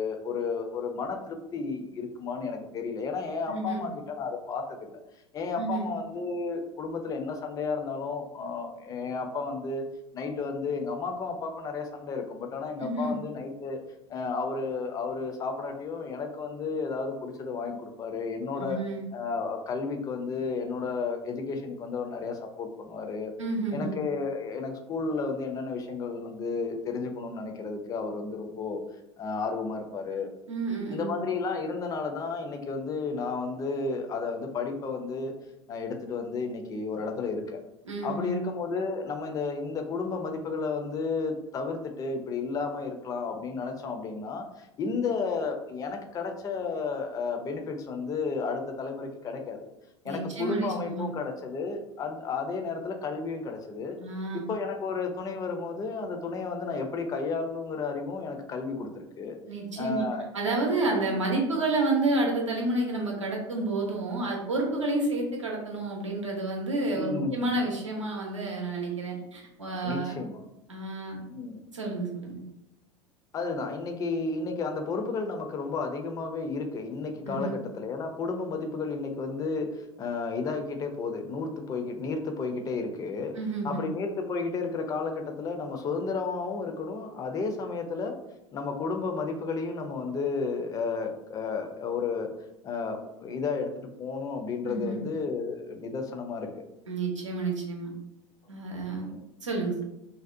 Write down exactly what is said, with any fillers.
ஒரு ஒரு மன திருப்தி இருக்குமான்னு எனக்கு தெரியல. ஏன்னா, என் அப்பா, ம்ஹ்ம். அம்மா கிட்ட நான் அத பார்த்ததில்ல. என் அப்பா, ம்ஹ்ம். அம்மா வந்து குடும்பத்தில என்ன சண்டையா இருந்தாலும், அ என் அப்பா வந்து நைட்டு வந்து எங்க அம்மாவுக்கும், அப்பாவுக்கும் நெறைய சண்டை இருக்கும். பட் ஆனா எங்க அப்பா ம்ஹ்ம். வந்து நைட்டு அ அவரு அவரு சாப்பிடாட்டியும் எனக்கு வந்து ஏதாவது புடிச்சத வாங்கி குடுப்பாரு. என்னோட ம்ஹ்ம். அ கல்விக்கு வந்து என்னோட எஜுகேஷனுக்கு வந்து அவர் நெறைய சப்போர்ட் பண்ணுவாரு. ம்ஹ்ஹ்ம். எனக்கு எனக்கு ஸ்கூல்ல வந்து என்னென்ன விஷயங்கள் வந்து தெரிஞ்சுக்கணும்னு நெனைக்கிறதுக்கு அவர் வந்து ரொம்ப அ ஆர்வமா இருப்பாரு. ம், ம், இந்த ம். மாதிரிலாம் இருந்தனால தான் இன்னைக்கு வந்து நான் வந்து அத வந்து படிப்ப வந்து நான் எடுத்துட்டு வந்து இன்னைக்கு ஒரு இடத்துல இருக்கேன். அப்படி ம்ஹ்ம். இருக்கும்போது நம்ம இந்த இந்த குடும்ப மதிப்புகள வந்து தவிர்த்துட்டு இப்படி இல்லாம இருக்கலாம் அப்படின்னு நெனைச்சோம் அப்படின்னா, இந்த எனக்கு கிடைச்ச அ பெனிஃபிட்ஸ் வந்து அடுத்த தலைமுறைக்கு கிடைக்காது. எனக்கு நிச்சயமா, குடும்ப நிச்சயமா. அமைப்பும் கிடைச்சது. அத் அதே நேரத்துல கல்வியும் கிடைச்சது. ஆ. இப்போ எனக்கு ஒரு துணை வரும்போது, அந்த துணைய வந்து நான் எப்படி கையாளணுங்கிற அறிவும் எனக்கு கல்வி குடுத்திருக்கு. அ நிச்சயமா. அதாவது அந்த மதிப்புகள வந்து அடுத்த தலைமுறைக்கு நம்ம கடத்தும்போதும், அது பொறுப்புகளையும் சேர்த்து கடத்தணும் அப்படின்றது வந்து ஒரு முக்கியமான ம். விஷயமா வந்து நான் நினைக்கிறேன். வ நிச்சயமா. ஆ ம். சொல்லுங்க, சொல்லுங்க. அதுதான். இன்னைக்கு இன்னைக்கு அந்த பொறுப்புகள் நமக்கு ரொம்ப அதிகமாவே இருக்கு. இன்னைக்கு ம்ஹ்ம். காலகட்டத்தில. ஏன்னா குடும்ப மதிப்புகள் இன்னைக்கு வந்து அ இதாகிக்கிட்டே போது. நூர்த்து போய்க்கிட் நீர்த்து போய்க்கிட்டே இருக்கு. ம்ஹ்ஹ்ம். அப்படி நீர்த்து போய்க்கிட்டே இருக்கிற காலகட்டத்தில நம்ம சுதந்திரமாவும் இருக்கணும். அதே சமயத்தில நம்ம குடும்ப மதிப்புகளையும் நம்ம வந்து அ அ ஒரு அ இதா எடுத்துட்டு போணும் அப்படின்றது ம்ஹ்ம். வந்து நிதர்சனமா இருக்கு. நிச்சயமா, நிச்சயமா. ஆ சொல்லுங்க, சொல்லுங்க.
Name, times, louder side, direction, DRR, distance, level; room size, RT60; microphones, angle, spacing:
voice 1, 0.0-5.0 5.3-9.8 10.1-13.8 14.1-18.8 19.1-23.3 23.7-28.8 29.2-30.3 30.9-35.3 35.7-37.6 38.0-49.6 50.0-54.0 54.3-59.4 59.8-60.3 60.9-61.2 66.8-67.5 69.8-70.5 71.2-71.6 73.3-83.3 83.6-88.2 88.5-92.3 92.6-96.5 98.9-99.2, left 4 dB, 25° left, 4 dB, 0.4 m, -32 dB
voice 2, 3.5-3.8 5.6-5.9 12.8-13.2 18.6-19.1 23.4-24.0 30.5-31.2 37.9-38.4 50.0-51.1 54.0-54.5 59.5-60.0 60.3-70.2 70.7-71.2 71.7-72.4 77.3-77.6 83.3-83.8 94.6-95.0 96.9-97.9 98.5-99.1 99.4-99.8, right 2 dB, 80° right, -1 dB, 0.6 m, -30 dB
2.6 x 2.0 x 2.5 m, 0.87 s
figure-of-eight pair, 75°, 15 cm